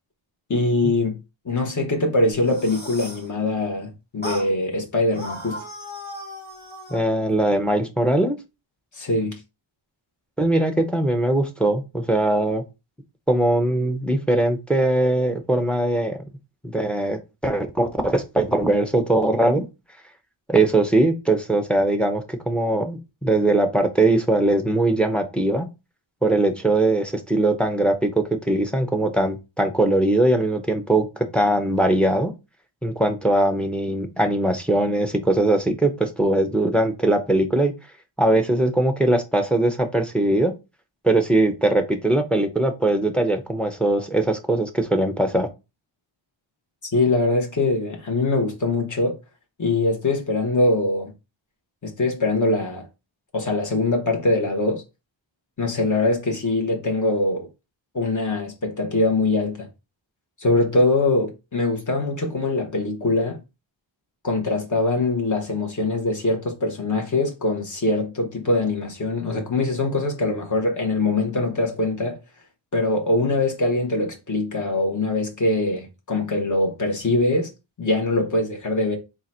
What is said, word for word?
Y no sé qué te pareció la película animada de Spider-Man, justo. Eh, la de Miles Morales, Sí, pues mira que también me gustó, o sea, como un diferente forma de, de ver como todo el Spider-Verse todo raro. Eso sí, pues, o sea, digamos que como desde la parte visual es muy llamativa por el hecho de ese estilo tan gráfico que utilizan, como tan, tan colorido y al mismo tiempo que tan variado en cuanto a mini animaciones y cosas así que pues tú ves durante la película y a veces es como que las pasas desapercibido, pero si te repites la película puedes detallar como esos, esas cosas que suelen pasar. sí, la verdad es que a mí me gustó mucho y estoy esperando, estoy esperando la, o sea, la segunda parte de la dos. No sé, la verdad es que sí le tengo una expectativa muy alta. Sobre todo, me gustaba mucho cómo en la película contrastaban las emociones de ciertos personajes con cierto tipo de animación. O sea, como dices, son cosas que a lo mejor en el momento no te das cuenta, pero o una vez que alguien te lo explica o una vez que como que lo percibes, ya no lo puedes dejar de ver.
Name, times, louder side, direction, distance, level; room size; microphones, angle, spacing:
voice 1, 0.5-1.2 1.4-5.6 8.9-9.3 46.9-49.1 49.6-51.1 51.8-52.8 53.3-54.8 55.6-57.5 57.9-59.7 60.4-63.4 64.2-72.2 72.7-77.5 77.8-79.0, left 2 dB, 40° left, 1.1 m, -22 dB
sound 1, 2.3-3.3 4.2-4.5 5.1-7.1, left 1 dB, 20° left, 1.4 m, -36 dB
voice 2, 6.9-8.4 10.4-12.6 13.3-16.2 16.6-19.6 20.5-25.7 26.2-31.1 31.3-32.3 32.8-37.7 38.2-40.5 41.0-45.5, right 1 dB, ahead, 0.5 m, -21 dB
3.8 x 2.5 x 4.2 m
wide cardioid pair, 155°, 47 cm